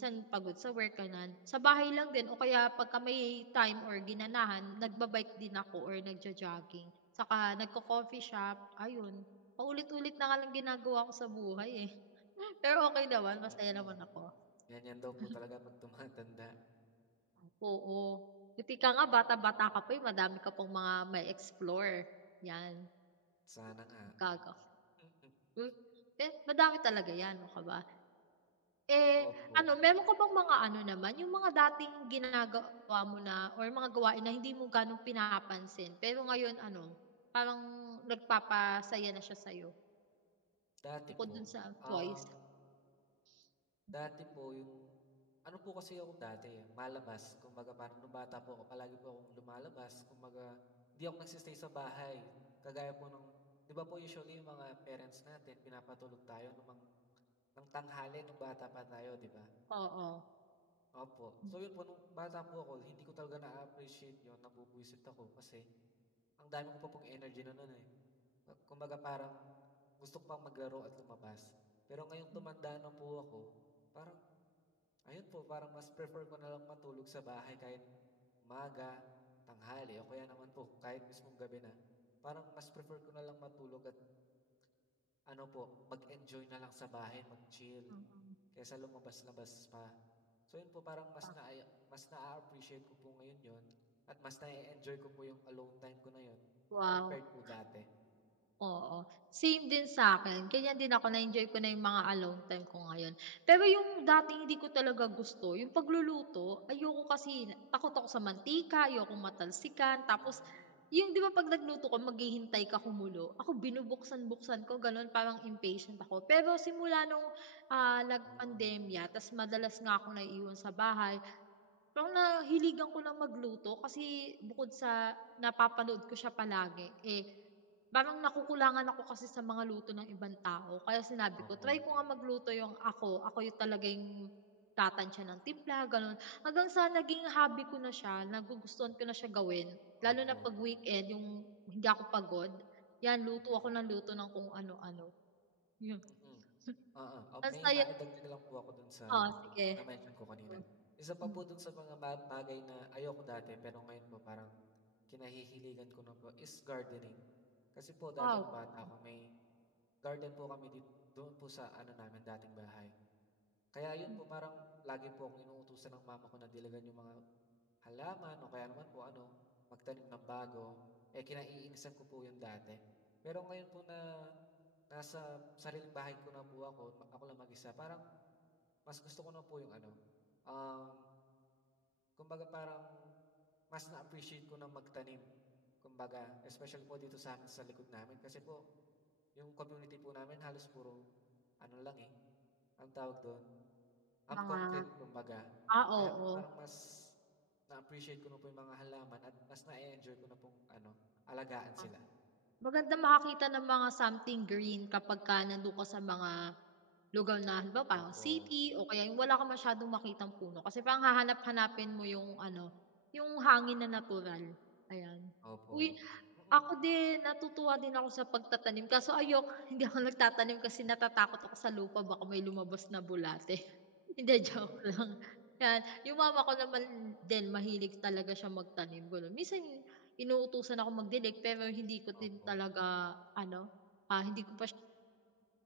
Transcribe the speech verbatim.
minsan pagod sa work gano'n. Sa bahay lang din o kaya pagka may time or ginanahan nagba-bike din ako or nagjo-jogging. Saka nagco-coffee shop, ayun. Paulit-ulit na nga lang ginagawa ko sa buhay, eh. Pero okey naman, masaya naman Mm. ako. Ganyan daw po talaga 'pag tumatanda. Oo, buti ka nga bata-bata ka pa, eh, madami ka pang mga ma-e-explore, 'yan. Sana nga. Gaga Mm. hmm, eh, madami talaga 'yan, ano ka ba? Eh, Opo. ano meron ka bang mga ano naman, yung mga dating ginagawa mo na or mga gawain na hindi mo gaanong pinapansin pero ngayon ano, parang nagpapasaya na siya sa'yo? Dati Bukod dun po, sa choice. um dati po yung ano po kasi ako dati, eh, malabas. Kumbaga parang nung bata po ako palagi po akong lumalabas. Kumbaga hindi ako nagse-stay sa bahay. Kagaya po nung 'di ba po usually yung mga parents natin pinapatulog tayo ng mang ng tanghali nung bata pa tayo, 'di ba? Oo. Opo. So yun po nung bata po ako hindi ko talaga na-a-appreciate yun, nabubwisit ako kasi ang dami ko pa pong energy na nun, eh. Ah, kumbaga parang gusto ko pang maglaro at lumabas. Pero ngayong tumanda na po ako, parang ayun po, parang mas prefer ko na lang matulog sa bahay kahit umaga, tanghali o kaya naman po kahit mismong gabi na. Parang mas prefer ko na lang matulog at ano po, mag-enjoy na lang sa bahay, mag-chill, Mm. kaysa lumabas-labas pa. So yun po, parang mas Ah. naaya mas naa-appreciate ko po ngayon yun at mas na-e-enjoy ko po yung alone time ko na yun Wow. compared po dati. Oo, same din sa'kin. Ganyan din ako, na-enjoy ko na yung mga alone time ko ngayon. Pero yung dating hindi ko talaga gusto, yung pagluluto, ayoko kasi takot ako sa mantika, ayokong matalsikan, tapos Hmm. yung 'di ba 'pag nagluto ka maghihintay ka kumulo, ako binubuksan-buksan ko gano'n, parang impatient ako. Pero simula nung, ah, Oh. nagpandemya ta's madalas nga akong naiiwan sa bahay, parang nahiligan ko na magluto kasi bukod sa napapanood ko siya palagi, eh, parang nakukulangan ako kasi sa mga luto ng ibang tao. Kaya sinabi ko, try Opo. ko nga magluto yung ako, ako yung talagang tatantya ng timpla, gano'n. Hanggang sa naging hobby ko na siya, nagugustuhan ko na siya gawin, lalo na Opo. 'pag weekend yung hindi ako pagod, 'yan luto ako ng luto ng kung ano-ano, yun. Mm. Oo, ah, Ang may saya maidagdag lang po ako dun sa Oo, sige. na-mention ko kanina. Hmm. Isa pa Hmm. po dun sa mga ba bagay na ayoko dati pero ngayon po parang kinahihiligan ko na po is gardening. Kasi po dati Wow. nung bata ako may garden po kami dit doon po sa ano namin dating bahay. Kaya yun po parang lagi po akong inuutusan ng mama ko na diligan yung mga halaman o kaya naman po ano, magtanim ng bago, eh, kinaiinisan ko po yun dati. Pero ngayon po na nasa sariling bahay ko na po ako, ako lang mag-isa, parang mas gusto ko na po yung ano, um, kumbaga parang mas na-appreciate ko na magtanim. Kumbaga, especially po dito sa'min sa likod namin kasi po yung community po namin halos puro ano lang, eh, anong tawag dun, um, Mga concrete kumbaga. ah, Kaya po oo. parang mas na-appreciate ko na po yung mga halaman at mas na-e-enjoy ko na pong ano, alagaan Ah. sila. Maganda makakita ng mga something green kapagka nandun ka sa mga lugar na halimbawa parang Opo. city o kaya yung wala kang masyadong makitang puno kasi parang hahanap-hanapin mo yung ano, yung hangin na natural, ayan. Uy, Opo. Mm. ako din natutuwa din ako sa pagtatanim kaso ayoko hindi ako nagtatanim kasi natatakot ako sa lupa baka may lumabas na bulate. Hindi, joke Hmm. lang. 'Yan, yung mama ko naman din mahilig talaga siyang magtanim, gano'n. Minsan inuutusan ako magdilig pero hindi ko din Opo. talaga ano, ah, hindi ko pa siya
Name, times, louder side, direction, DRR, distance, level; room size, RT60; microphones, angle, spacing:
voice 1, 0.0-6.9 7.3-9.2 9.6-11.9 12.4-14.3 17.6-18.2 18.7-22.0 22.4-22.9 24.2-24.4 25.6-25.7 26.2-27.8 28.9-29.3 29.5-36.9 37.3-39.7 41.2-42.1 59.7-60.2 87.9-88.3 96.7-97.2 98.6-99.0 99.3-110.6 110.9-121.4 122.0-127.2 127.9-131.4 131.6-134.3 134.8-142.6 143.0-145.1 145.8-146.0 146.7-146.8 147.4-147.8 149.1-149.8 150.5-150.6 158.2-158.4 194.4-194.8 195.7-196.4 202.6-206.5 207.1-212.7 213.1-214.5 214.9-215.3 215.7-216.2 216.5-221.3 221.6-223.7 224.2-225.3 225.6-229.8 230.2-233.7 234.1-234.7, right 7 dB, 55° right, 11 dB, 0.4 m, -35 dB
voice 2, 13.5-14.0 14.7-16.5 23.5-24.1 25.0-25.3 29.2-29.6 40.8-41.4 41.8-42.3 43.9-44.1 44.4-44.9 45.4-50.6 50.9-52.3 52.6-53.3 53.7-56.9 57.6-59.5 60.9-65.6 66.4-67.8 68.5-69.5 70.0-71.5 71.9-73.5 73.9-74.2 75.0-77.8 78.4-79.0 79.5-81.8 82.2-83.9 85.3-87.9 88.6-89.9 90.5-91.6 91.9-93.7 94.2-96.4 96.9-97.9 110.2-110.8 118.2-118.7 131.4-131.8 140.0-140.5 143.3-143.7 146.0-146.4 146.9-149.3 149.8-150.6 151.0-154.5 155.1-157.2 157.8-159.3 160.0-160.8 161.2-162.9 163.7-167.2 167.8-169.3 169.9-170.8 171.1-172.8 173.2-174.3 174.9-178.1 178.9-180.0 180.4-181.1 182.2-183.1 183.7-185.3 185.8-188.6 189.4-191.1 191.6-192.1 192.8-193.5 194.3-195.5 196.0-197.1 197.7-200.9 201.3-202.0 207.9-208.5 215.4-215.9 216.4-216.6 224.4-224.8 232.1-232.6, left 1 dB, 15° left, 6 dB, 1.3 m, -52 dB
20.5 x 16.5 x 9.1 m, 2.5 s
head